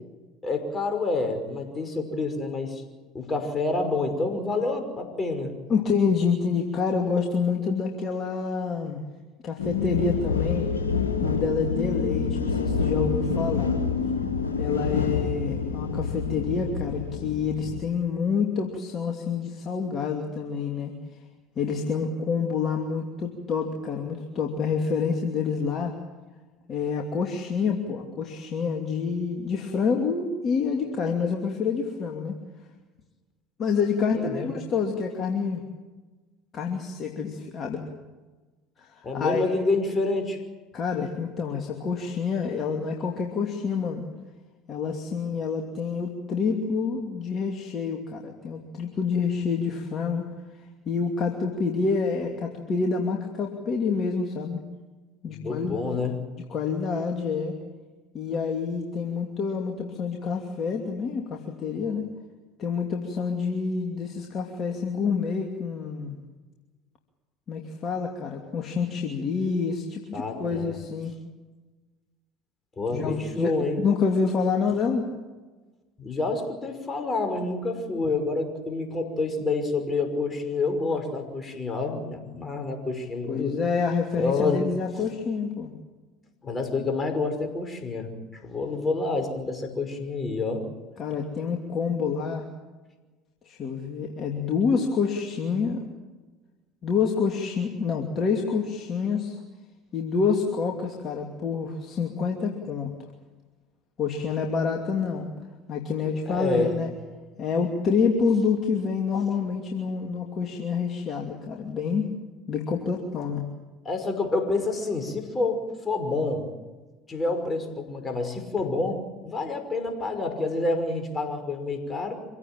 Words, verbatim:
É caro, é, mas tem seu preço, né? Mas o café era bom, então valeu a a pena. Entendi, entendi. Cara, eu gosto muito daquela cafeteria também. O nome dela é Deleite, não sei se tu já ouviu falar. Ela é uma cafeteria, cara, que eles têm muita opção assim de salgado também, né? Eles têm um combo lá muito top, cara, muito top. A referência deles lá é a coxinha, pô, a coxinha de, de frango e a de carne, mas eu prefiro a de frango, né? Mas a de carne também é gostosa, que é carne, carne seca desfiada. É bom, mas Aí, ninguém é diferente. cara, então, essa coxinha, ela não é qualquer coxinha, mano. Ela, assim, ela tem o triplo de recheio, cara. Tem o triplo de recheio de frango. E o catupiry é é catupiry da marca Catupiry mesmo, sabe? De, Muito quali bom, né? de qualidade, é. E aí tem muita, muita opção de café também, a cafeteria, né? Tem muita opção de desses cafés assim, gourmet com, como é que fala, cara? Com chantilly, esse tipo de Ah, coisa tá. assim. Tu Pô, já, bem já show, nunca hein? ouviu falar não dela? Já escutei falar, mas nunca fui. Agora que tu me contou isso daí sobre a coxinha, eu gosto da coxinha, ó. Me amarro na coxinha, Pois muito. é, a É referência deles é a uma, coxinha, pô. uma das coisas que eu mais gosto é coxinha. Eu vou, vou lá experimentar essa coxinha aí, ó. Cara, tem um combo lá, deixa eu ver, é duas coxinhas, duas coxinhas, não, três coxinhas e duas cocas, cara, por cinquenta conto. Coxinha não é barata não, mas que nem eu te falei, É, né? É o triplo do que vem normalmente num- numa coxinha recheada, cara, bem, bem completona. é só que eu, eu penso assim, se for, for bom, tiver o preço um pouco mais caro, mas se for bom, vale a pena pagar, porque às vezes é ruim a gente pagar uma coisa meio caro.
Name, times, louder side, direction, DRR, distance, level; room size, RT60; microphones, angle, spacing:
voice 1, 0.4-2.8 3.1-5.5 34.1-34.5 39.0-40.4 55.3-56.2 70.1-70.8 72.8-73.8 76.0-83.5 84.1-84.7 86.4-90.6 106.3-106.8 113.8-116.5 117.1-122.1, left 3 dB, 25° left, 5 dB, 5.6 m, -28 dB
voice 2, 5.7-9.0 9.4-10.7 11.2-13.8 14.6-20.9 21.6-25.9 26.7-32.4 33.6-35.6 36.5-37.8 38.8-39.4 40.7-44.0 44.7-50.2 50.9-54.6 55.2-55.8 56.5-57.6 58.1-62.0 62.6-66.2 67.5-71.1 72.9-75.1 83.3-85.7 91.0-92.5 93.4-95.8 96.8-99.4 99.9-102.9 104.0-105.3 105.7-106.9 107.4-112.1 112.5-113.4, left 5 dB, 40° left, 2 dB, 2.8 m, -27 dB
sound 1, 9.6-17.8, left 5 dB, 85° left, 2.3 m, -27 dB
25.5 x 16.5 x 9.1 m, 1.3 s
figure-of-eight pair, 65°, 0 cm